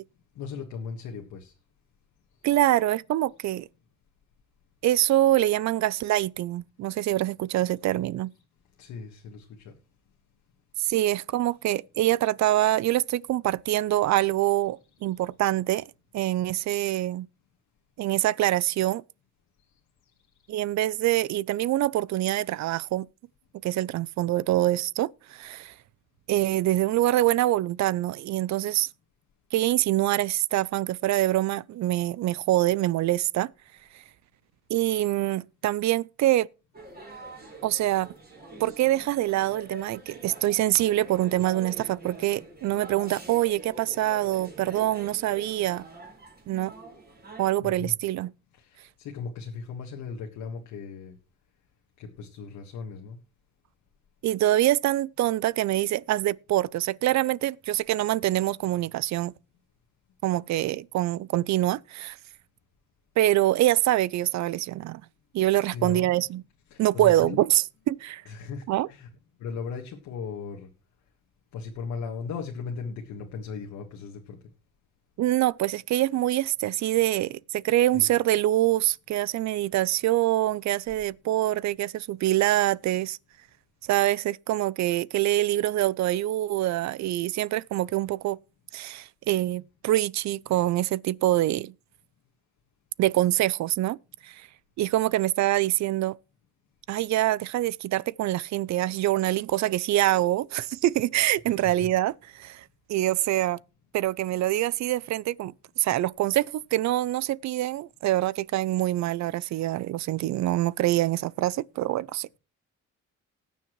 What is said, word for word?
No se lo tomó en serio, pues. Claro, es como que eso le llaman gaslighting. No sé si habrás escuchado ese término. Sí, se lo escucha. Sí, es como que ella trataba, yo le estoy compartiendo algo importante en ese, en esa aclaración y en vez de, y también una oportunidad de trabajo, que es el trasfondo de todo esto, eh, desde un lugar de buena voluntad, ¿no? Y entonces que ella insinuara estafa, aunque fuera de broma, me, me jode, me molesta. Y mm, también que, o sea, ¿por qué dejas de lado el tema de que estoy sensible por un tema de una estafa? ¿Por qué no me pregunta, oye, ¿qué ha pasado? Perdón, no sabía, ¿no? O algo por el Ujú. estilo. Sí, como que se fijó más en el reclamo que, que pues tus razones, ¿no? Y todavía es tan tonta que me dice, haz deporte. O sea, claramente yo sé que no mantenemos comunicación como que con, continua, pero ella sabe que yo estaba lesionada. Y yo le respondí a No, eso. No o sea, puedo, sí, pues. ¿Ah? pero lo habrá hecho por, pues sí, por mala onda o simplemente de que no pensó y dijo, ah, pues es deporte. No, pues es que ella es muy este, así de, se cree un Sí, ser de luz, que hace meditación, que hace deporte, que hace su pilates, ¿sabes? Es como que, que lee libros de autoayuda y siempre es como que un poco eh, preachy con ese tipo de, de consejos, ¿no? Y es como que me estaba diciendo, ay, ya, deja de desquitarte con la gente, haz journaling, cosa que sí hago, en realidad. Y o sea, pero que me lo diga así de frente, como- o sea, los consejos que no, no se piden, de verdad que caen muy mal, ahora sí ya lo sentí, no, no creía en esa frase, pero bueno, sí.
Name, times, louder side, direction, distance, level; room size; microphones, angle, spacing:
voice 1, 0.3-1.5 8.8-9.8 47.6-48.0 48.5-51.2 52.0-53.2 65.7-66.1 66.7-67.4 68.2-69.1 69.4-70.7 71.5-74.4 77.9-78.1 101.6-101.9, left 5 dB, 85° left, 1.6 m, -37 dB
voice 2, 2.4-3.7 4.8-8.3 10.8-15.8 16.1-17.3 18.0-19.0 20.5-23.1 23.6-25.7 26.3-28.9 29.5-33.5 34.7-36.5 37.6-38.1 38.6-45.9 46.5-46.7 47.4-48.3 54.2-59.3 60.2-62.2 63.2-65.0 65.3-66.4 66.8-68.2 68.7-68.9 75.2-83.2 83.9-88.4 88.7-91.7 93.0-94.0 94.2-94.5 94.8-96.2 96.9-103.6 103.9-112.4, right 14 dB, 65° right, 0.5 m, -25 dB
sound 1, 36.7-47.5, right 2 dB, 30° right, 4.8 m, -45 dB
19.5 x 7.1 x 3.1 m
cardioid pair, 90°, 30 cm